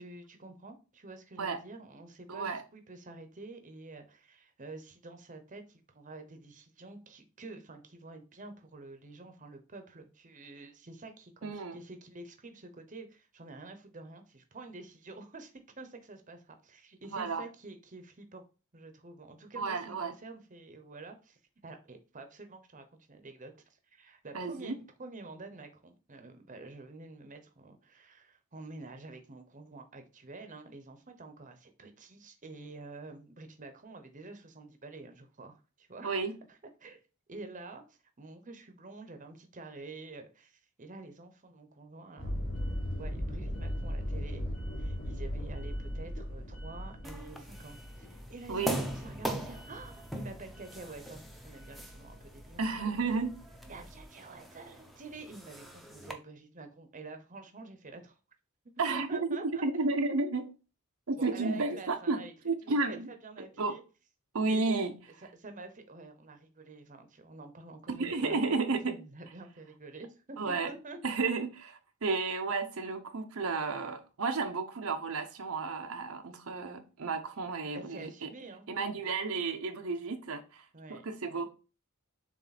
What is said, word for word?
Tu tu comprends? Tu vois ce que je veux Ouais, dire? On sait pas ouais. jusqu'où il peut s'arrêter et heu heu, si dans sa tête, il prendra des décisions qui que enfin, qui vont être bien pour le les gens, enfin le peuple. Tu c'est ça qui est compliqué, Mmh. c'est qu'il exprime ce côté: «J'en ai rien à foutre de rien, si je prends une décision, c'est comme ça que ça se passera» et c'est ça Voilà. qui est qui est flippant, je trouve. En tout cas, moi, ce Ouais, qui me ouais. concerne, c'est voilà. Alors et il faut absolument que je te raconte une anecdote. La premier Vas-y. premier mandat de Macron, heu, bah, je venais de me mettre en en ménage avec mon conjoint actuel, hein. Les enfants étaient encore assez petits et heu, Brigitte Macron avait déjà soixante-dix balais, hein, je crois, tu vois? Oui. Et là, bon, que je suis blonde, j'avais un petit carré, heu et là, les enfants de mon conjoint, là, voyaient Brigitte Macron à la télé. Ils avaient, allez, peut-être, heu, trois et cinq ans et là, ils Oui. ont commencé à regarder, dire: «Ils m'appellent Cacahuète», hein. On aime bien les prénoms un peu débiles. «La Cacahuète à la télé» et ils m'avaient confondu avec Brigitte Macron et là, franchement, j'ai fait la tronche. Bon, C'est elle a une la belle classe, hein, femme. elle est très très, très bien Oh, habillée, mais bon, oui. ça ça m'a fait ouais, on a rigolé, enfin, tu vois, on en parle encore régulièrement, ça nous a bien fait rigoler. Ouais. C'est ouais, c'est le couple, heu moi j'aime beaucoup leur relation, heu, à entre Macron et C'est Brigitte et assumé, hein. Emmanuel et et Brigitte. Je trouve Ouais. que c'est beau.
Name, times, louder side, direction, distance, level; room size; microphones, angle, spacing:
voice 1, 0.0-18.4 18.7-23.5 23.9-24.7 25.0-36.1 36.5-37.0 37.3-42.4 43.0-44.5 44.8-53.0 53.7-58.2 58.9-59.7 61.2-62.3 62.6-63.8 64.4-64.8 65.3-68.6 68.8-71.0 77.5-78.7 80.7-81.0, right 3 dB, 35° right, 0.9 m, -48 dB
voice 2, 2.3-2.6 11.4-11.8 17.1-17.4 19.6-20.1 24.3-24.7 36.0-36.3 48.5-48.8 52.6-53.3 58.8-60.5 61.1-62.2 62.4-63.1 63.4-63.7 64.3-64.9 67.9-69.0 70.4-70.7 71.0-78.3 78.7-80.6 80.9-81.5, right 3 dB, 75° right, 0.8 m, -32 dB
sound 1, 42.2-54.0, equal, 35° left, 2.7 m, -39 dB
sound 2, 47.0-56.1, right 1 dB, ahead, 0.8 m, -41 dB
7.3 x 3.3 x 4.2 m
head